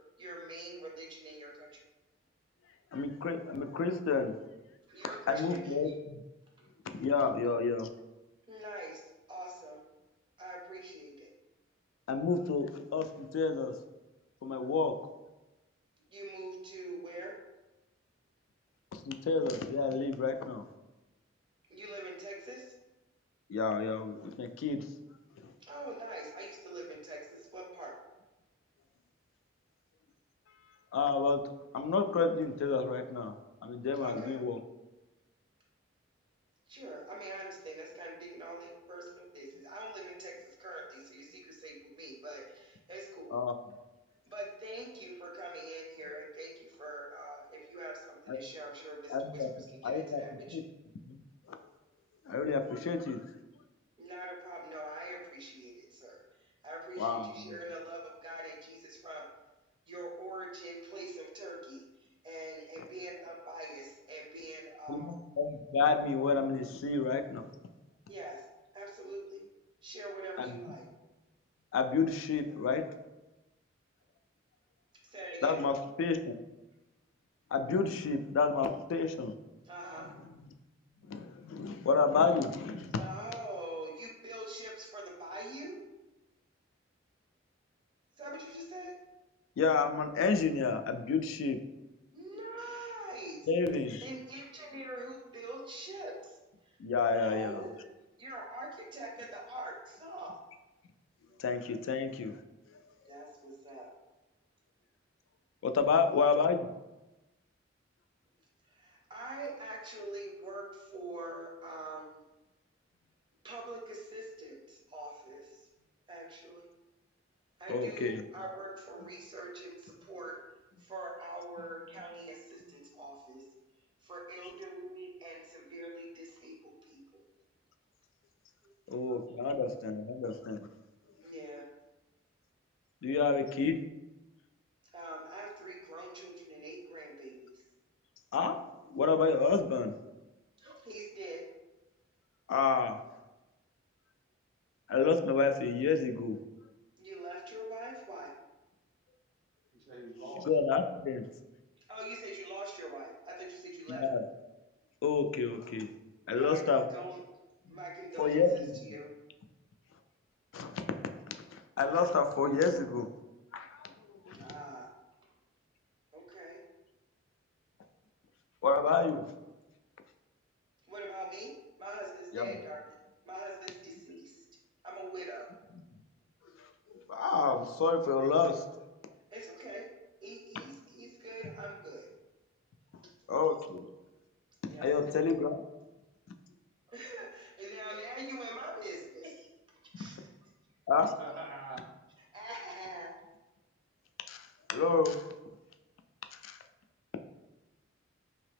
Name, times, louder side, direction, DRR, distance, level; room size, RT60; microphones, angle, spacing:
voice 1, 0.2-1.8 4.9-5.8 8.5-9.8 10.4-11.3 16.1-17.3 21.7-22.7 25.7-28.0 34.0-34.4 36.7-43.4 44.3-50.6 54.0-59.3 59.9-65.2 68.1-68.4 68.7-69.4 69.8-70.9 75.0-75.6 79.6-80.1 83.0-85.8 88.2-88.9 92.1-93.5 94.0-96.4 96.6-96.7 97.2-97.8 98.2-100.4 101.3-101.4 103.1-103.9 106.0-106.3 108.7-112.2 113.4-115.7 116.1-116.6 117.6-120.4 120.8-123.4 124.0-127.2 128.6-128.7 131.2-131.6 134.9-137.5 140.6-141.4 147.0-148.3 151.9-154.0 156.3-157.2 157.7-159.1 164.3-164.9 166.1-166.6 170.9-173.0 173.3-174.4 174.8-175.5 179.3-179.9 180.2-182.1 184.7-185.1 186.9-189.5 189.9-190.3 192.3-193.2, right 1 dB, 25° right, -1 dB, 0.6 m, -44 dB
voice 2, 2.9-4.3 5.3-6.2 7.0-7.9 12.1-13.7 14.4-14.9 18.9-20.6 23.5-24.8 25.4-25.5 30.9-31.4 31.7-33.3 33.6-34.6 43.3-43.5 48.3-48.4 49.1-49.5 49.8-50.2 50.5-50.6 51.1-51.2 51.5-51.6 52.3-53.2 57.0-57.3 64.9-67.4 70.4-70.5 71.7-72.9 75.4-76.3 77.5-79.3 81.1-82.9 89.6-91.6 93.5-94.1 96.8-97.6 101.4-102.3 105.6-106.7 117.7-118.2 128.9-130.6 133.0-133.8 138.3-138.6 138.9-139.9 142.5-143.0 144.9-146.4 150.5-151.2 153.9-154.2 155.0-155.9 156.3-156.8 158.2-158.7 160.5-160.8 161.5-163.1 163.5-163.9 164.3-164.4 168.6-169.2 172.3-172.5 177.1-178.6 183.3-183.9 184.8-185.6 190.0-190.1 190.9-191.1 194.3-195.2 196.4-196.6, left 5 dB, 85° left, 8 dB, 0.3 m, -30 dB
voice 3, 149.7-150.5 191.2-191.9, right 2 dB, 55° right, -4 dB, 1.1 m, -44 dB
2.9 x 2.8 x 3.3 m, 1.0 s
head